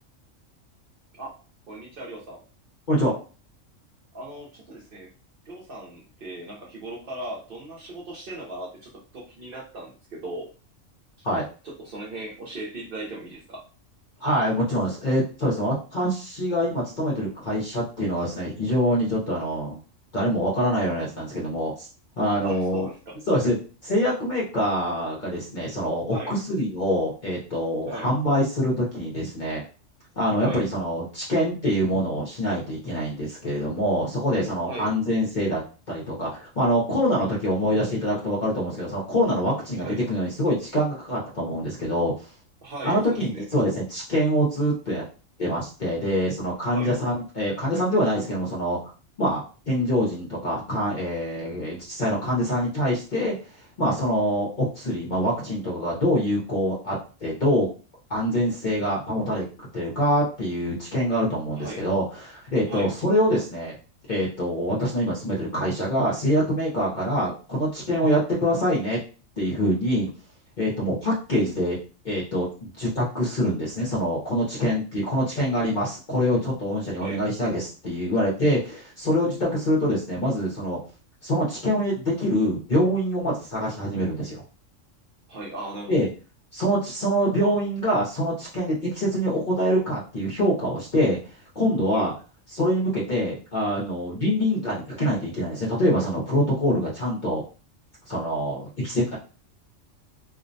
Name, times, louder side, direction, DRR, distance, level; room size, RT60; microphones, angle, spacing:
voice 1, 1.7-2.4 4.1-5.1 5.5-10.5 11.6-13.7 22.4-23.1 26.1-26.4 27.9-28.1 30.4-30.6 34.7-34.9 39.8-40.0 42.6-43.4 46.7-46.9 61.5-61.9 62.7-62.9 77.0-77.2 85.3-86.1 91.9-92.1, right 2 dB, 55° right, -3 dB, 0.7 m, -37 dB
voice 2, 14.2-19.8 20.1-21.9 22.2-22.9 23.3-23.6 23.8-29.6 30.2-35.6 35.9-42.1 42.8-45.0 45.4-48.8 49.2-53.3 53.8-57.7 58.1-59.4 59.7-63.8 64.1-69.0 69.4-70.1 70.6-71.8 72.0-80.8 81.2-84.4 85.9-86.1 86.5-91.2 91.6-92.1 92.5-97.4 98.1-99.1, equal, 50° left, -4 dB, 0.6 m, -25 dB
2.5 x 2.0 x 2.5 m, 0.36 s
omnidirectional pair, 1.3 m